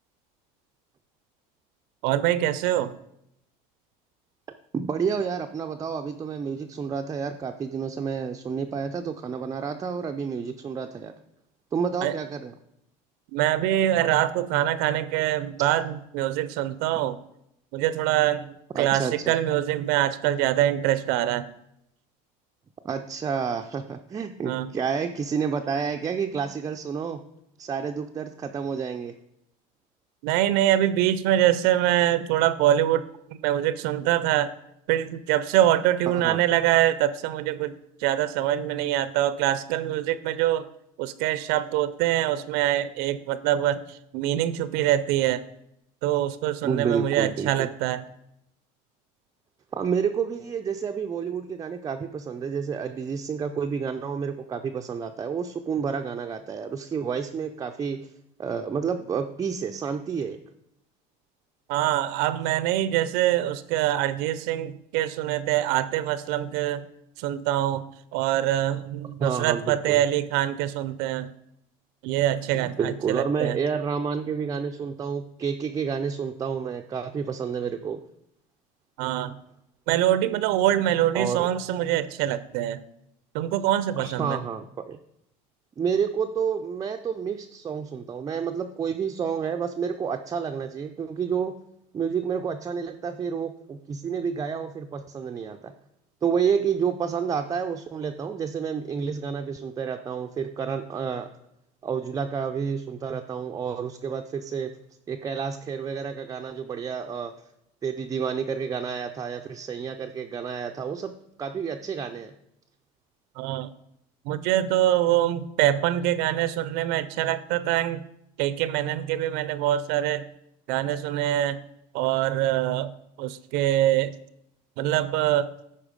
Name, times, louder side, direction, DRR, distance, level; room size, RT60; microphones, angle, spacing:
voice 1, 2.0-3.0 12.0-12.1 13.3-17.2 17.7-21.5 24.5-24.7 30.2-34.5 34.9-37.8 38.0-40.7 41.0-45.4 46.0-48.0 61.7-66.9 67.2-67.9 68.1-71.3 72.0-73.6 79.0-79.4 79.9-82.8 83.3-84.4 113.4-113.7 114.3-118.0 118.4-120.3 120.7-121.6 121.9-122.9 123.2-124.1 124.8-125.5, right 13 dB, 75° right, 15 dB, 0.5 m, -24 dB
voice 2, 4.7-11.1 11.7-12.5 18.7-19.4 22.8-27.2 27.6-29.1 36.1-36.4 46.6-47.7 49.7-58.0 58.4-60.4 69.2-70.0 72.8-78.0 81.1-81.5 84.0-85.0 85.8-91.5 91.9-95.7 96.2-101.3 101.8-104.7 105.1-107.3 107.8-111.1 111.4-112.3, right 6 dB, 20° right, 4 dB, 0.4 m, -29 dB
11.0 x 4.4 x 5.0 m, 0.78 s
cardioid pair, 125°, 17 cm